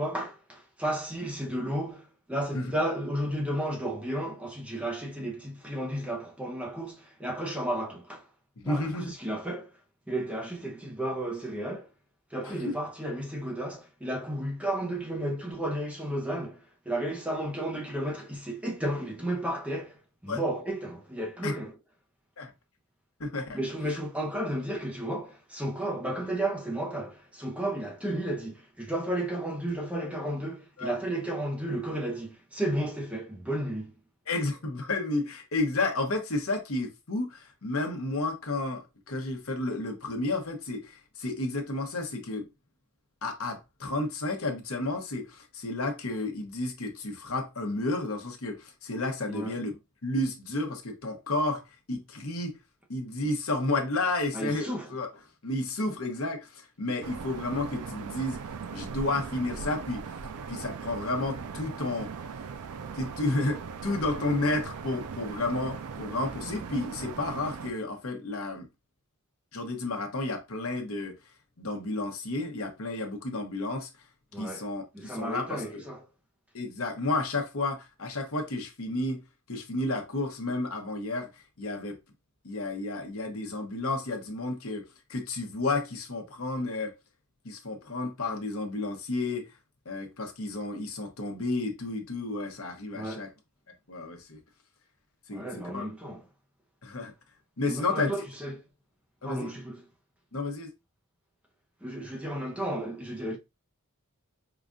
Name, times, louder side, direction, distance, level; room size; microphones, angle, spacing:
voice 1, 0.0-8.3 8.6-9.8 10.1-11.9 12.3-21.7 23.5-33.9 49.3-49.5 54.3-54.9 74.3-74.7 74.9-76.1 92.9-93.3 95.3-96.3 97.7-98.6 99.2-99.9 101.8-103.4, right 1 dB, 5° right, 0.6 m, -33 dB
voice 2, 8.6-9.1 12.6-12.7 20.3-20.4 21.4-21.5 22.4-22.5 23.2-23.6 30.8-30.9 34.3-42.5 43.2-51.6 51.9-52.6 52.9-55.1 55.4-58.4 58.7-60.0 60.5-62.1 62.9-68.7 69.5-71.2 71.6-73.9 74.4-75.8 76.5-79.2 79.5-82.0 82.4-84.8 85.1-86.9 87.4-89.5 89.8-93.3 93.9-94.4 95.3-95.5 95.7-95.9 96.8-97.1 97.6-98.1 99.2-99.5 100.3-100.7, left 2 dB, 70° left, 0.9 m, -31 dB
sound 1, 57.0-67.7, right 5 dB, 80° right, 0.4 m, -39 dB
4.8 x 2.4 x 2.5 m
head